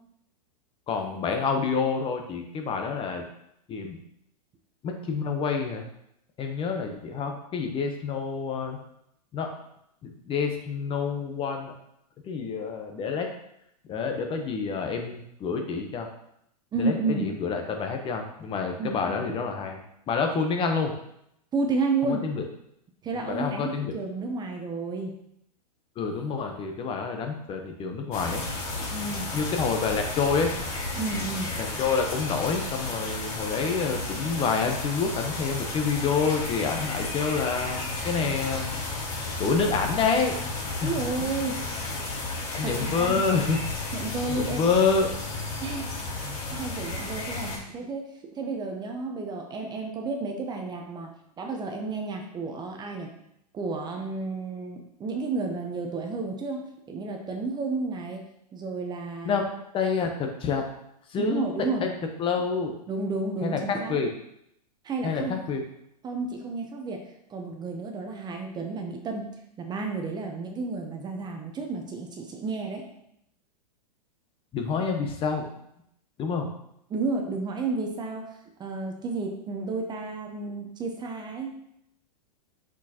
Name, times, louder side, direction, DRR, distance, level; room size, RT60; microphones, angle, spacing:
voice 1, 0.9-3.2 3.7-4.0 4.8-5.8 6.4-8.8 9.3-9.5 10.0-11.7 12.2-13.3 13.9-16.1 16.8-19.8 20.1-20.9 22.0-22.4 23.2-23.9 26.0-28.4 29.3-30.5 31.6-38.8 39.4-40.3 40.8-40.9 41.2-41.3 42.5-43.6 44.3-45.1 59.2-60.6 61.1-61.9 62.2-62.7 63.4-63.6 63.9-64.1 65.0-65.6 74.5-75.4 76.2-76.5, left 5 dB, 25° left, 4 dB, 0.9 m, -28 dB
voice 2, 16.7-17.3 18.8-19.2 21.5-22.2 23.0-25.1 28.9-29.3 31.0-31.5 40.8-41.6 42.6-43.2 43.9-44.7 45.6-53.1 53.5-58.2 58.5-59.5 61.2-61.9 62.9-64.0 64.8-65.4 66.0-67.0 67.3-69.3 69.6-72.9 76.9-81.6, right 3 dB, 20° right, 3 dB, 0.8 m, -31 dB
sound 1, 28.1-47.6, left 2 dB, 55° left, 2.7 m, -33 dB
6.3 x 6.0 x 2.9 m, 0.76 s
hypercardioid pair, 125°, 21 cm